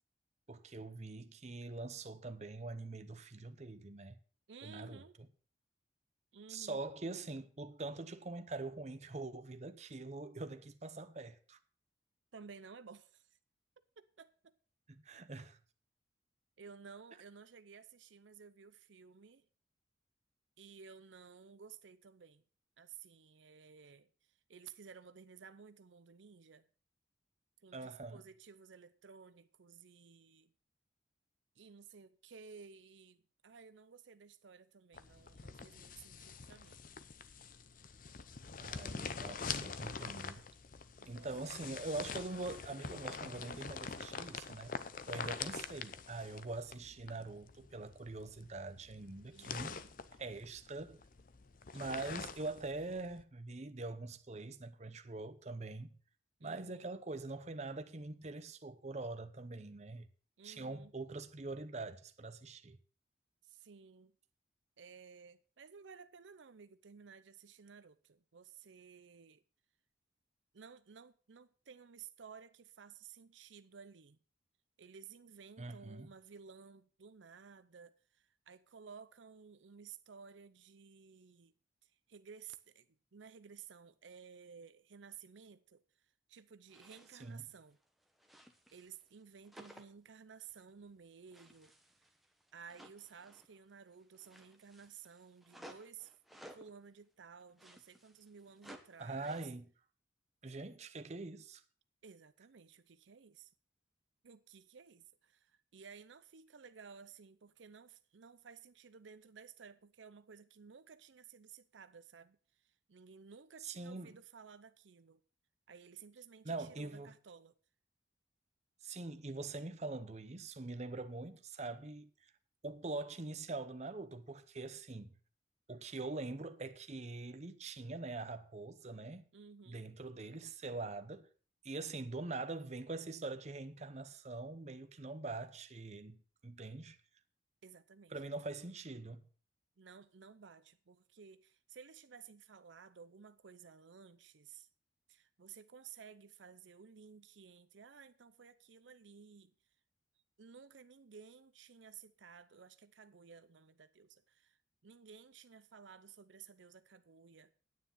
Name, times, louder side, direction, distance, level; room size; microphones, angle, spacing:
voice 1, 0.5-4.2 4.6-5.0 6.5-11.6 14.9-15.6 27.7-28.2 38.6-40.4 41.1-44.7 45.1-49.8 50.2-51.0 51.7-56.0 56.4-60.1 60.4-62.8 75.6-76.1 87.2-87.5 99.0-99.6 100.4-101.6 113.6-114.1 116.4-117.1 118.8-122.3 122.6-125.2 125.7-129.3 129.7-131.3 131.6-137.0 138.1-139.2, right 3 dB, 35° right, 0.8 m, -44 dB
voice 2, 4.5-5.2 6.3-6.8 12.3-13.3 14.0-14.5 16.6-19.5 20.6-22.4 22.8-26.7 27.6-30.5 31.6-36.8 41.0-41.3 49.3-49.9 56.4-56.9 60.4-60.9 63.4-64.1 64.8-69.4 70.5-74.2 74.8-81.5 81.8-82.9 83.1-85.8 86.3-87.8 88.7-91.7 92.5-96.1 96.5-99.5 102.0-103.5 104.2-115.2 115.7-117.5 129.3-129.8 137.6-138.1 139.8-144.7 145.1-149.5 150.4-157.5, right 6 dB, 80° right, 0.6 m, -55 dB
sound 1, 34.9-53.2, left 5 dB, 45° left, 0.7 m, -46 dB
sound 2, 86.7-87.4 87.7-89.1 89.4-90.1 90.5-90.7 91.3-93.6 93.9-96.8 97.4-99.5, equal, ahead, 1.0 m, -58 dB
9.6 x 9.5 x 5.5 m
head